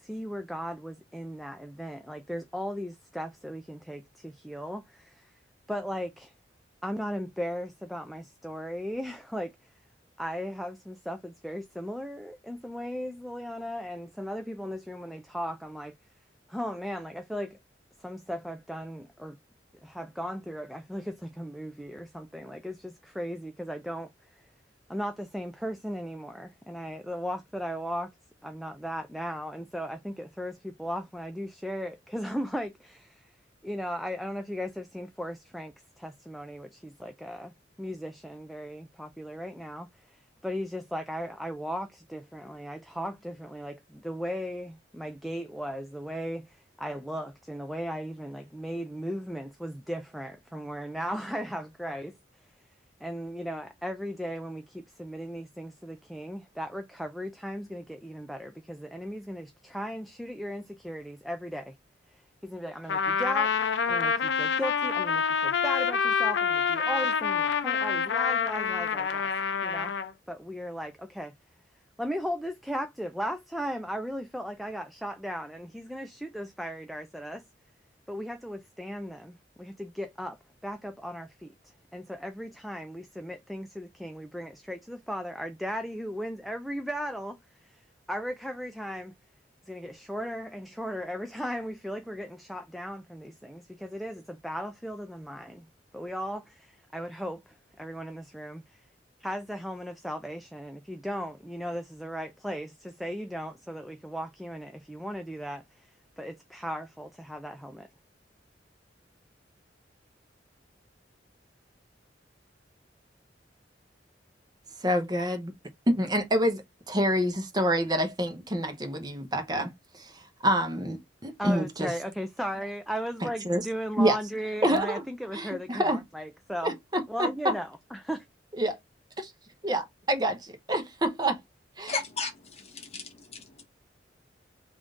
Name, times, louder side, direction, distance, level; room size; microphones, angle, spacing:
voice 1, 0.0-5.3 5.7-6.3 6.8-9.5 10.2-15.9 16.5-17.6 18.0-19.4 19.8-24.4 24.9-28.1 28.4-33.3 33.6-37.5 37.8-52.2 53.0-61.8 62.1-69.3 69.6-70.0 70.3-71.3 72.0-77.4 78.1-80.4 80.6-81.5 81.9-89.1 89.7-95.7 95.9-98.8 99.2-107.9 121.4-126.7 127.1-128.3, equal, ahead, 0.3 m, -37 dB
Trumpet, 62.9-70.1, left 6 dB, 75° left, 0.5 m, -27 dB
voice 2, 114.8-115.5 115.9-116.6 116.9-121.9 123.4-123.6 124.0-124.2 124.6-125.0 125.3-126.0 126.6-127.5 128.6-128.8 129.2-129.3 129.6-131.4 131.8-131.9, equal, 20° right, 0.8 m, -27 dB
voice 3, 131.9-133.6, left 4 dB, 35° left, 1.0 m, -36 dB
3.6 x 2.5 x 3.6 m
head